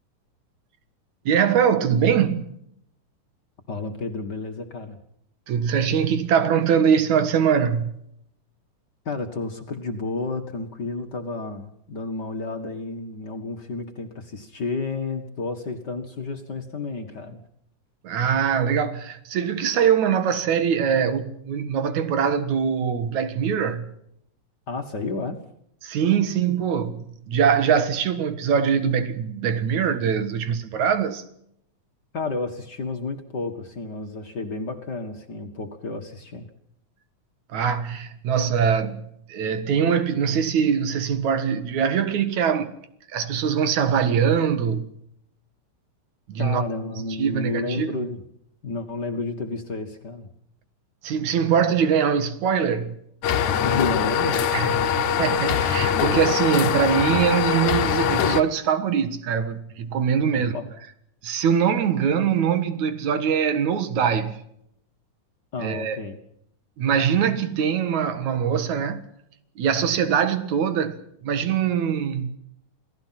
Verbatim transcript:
E aí, Rafael, tudo bem? Fala, Pedro, beleza, cara? Tudo certinho? O que que tá aprontando aí esse final de semana? Cara, tô super de boa, tranquilo, tava dando uma olhada aí em algum filme que tem pra assistir, tô aceitando sugestões também, cara. Ah, legal. Você viu que saiu uma nova série, é, o- o- nova temporada do Black Mirror? Ah, saiu, é? Sim, sim, pô. Já, já assistiu algum episódio ali do Black, Black Mirror das últimas temporadas? Cara, eu assisti, mas muito pouco, assim, mas achei bem bacana, assim, um pouco que eu assisti. Ah, nossa, é, tem um episódio, não sei se você se importa, de- já viu aquele que a- as pessoas vão se avaliando de nota Cara, não, positiva, não negativa? lembro, não lembro de ter visto esse, cara. Se, se importa de ganhar um spoiler? Lógico. Porque assim, pra mim é um dos meus episódios favoritos, cara. Eu recomendo mesmo. Ó, Se eu não me engano, o nome do episódio é Nosedive. ah, ok. Imagina que tem uma, uma moça, né? E a sociedade toda, imagina um,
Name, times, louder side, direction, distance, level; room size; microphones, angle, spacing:
voice 1, 1.3-2.5 5.5-8.0 18.0-23.9 25.8-31.2 37.5-42.7 43.1-44.9 46.3-46.6 47.2-48.0 51.0-53.0 54.5-54.7 55.2-60.6 61.2-64.4 65.6-66.0 66.8-69.1 69.6-72.4, right 7 dB, 75° right, 3.0 m, -22 dB
voice 2, 3.7-5.0 9.1-17.4 24.7-25.4 32.1-36.5 46.4-48.2 48.6-50.3 53.6-54.9 60.3-60.7 65.5-66.2, left 3 dB, 40° left, 2.1 m, -31 dB
sound 1, 53.2-58.4, left 8 dB, 75° left, 2.6 m, -22 dB
28.0 x 17.5 x 5.9 m
omnidirectional pair, 3.4 m